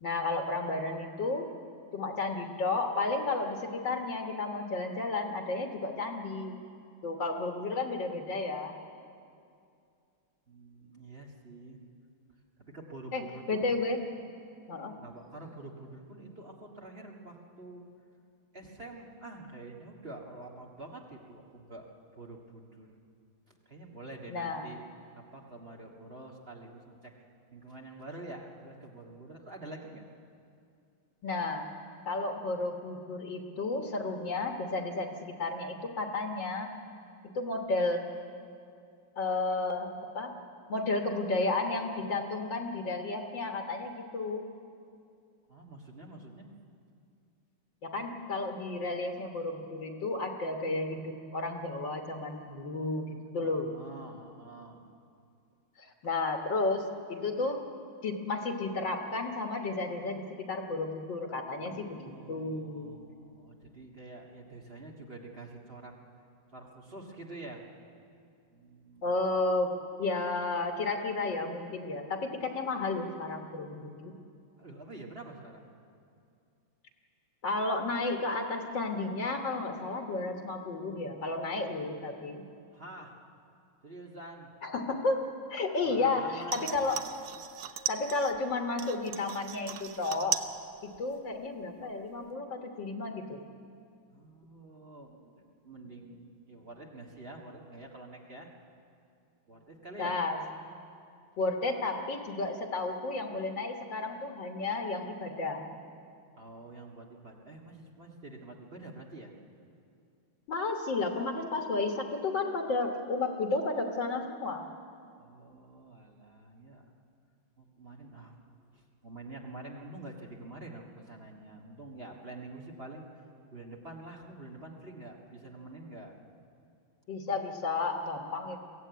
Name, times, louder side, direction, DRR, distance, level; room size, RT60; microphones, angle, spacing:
voice 1, 0.0-1.5 1.9-6.6 7.0-8.8 13.1-14.0 14.7-15.0 24.3-24.7 31.2-31.7 32.1-36.7 37.3-38.1 39.2-40.3 40.7-44.4 47.8-53.7 55.8-57.6 58.0-63.0 69.0-74.1 77.4-82.4 84.6-87.0 87.9-90.4 90.8-93.4 100.0-100.4 101.4-105.6 110.5-114.6 127.1-128.7, left 3 dB, 65° left, 3 dB, 2.0 m, -32 dB
voice 2, 10.5-11.8 12.6-13.6 14.9-17.9 18.5-21.9 22.1-23.0 23.7-24.8 25.1-27.1 27.5-30.0 45.5-46.5 53.4-54.8 61.6-65.9 66.5-67.6 68.5-69.2 74.6-75.7 82.7-83.1 83.8-84.5 85.8-86.9 94.1-98.5 99.5-100.2 106.4-109.3 115.2-116.9 117.6-118.4 118.7-126.2, right 2 dB, 30° right, 0 dB, 1.9 m, -47 dB
sound 1, 86.4-88.4 88.8-90.6 90.9-91.4 91.8-91.9, right 9 dB, 60° right, 1.2 m, -37 dB
22.5 x 15.5 x 9.4 m, 2.4 s
omnidirectional pair, 2.3 m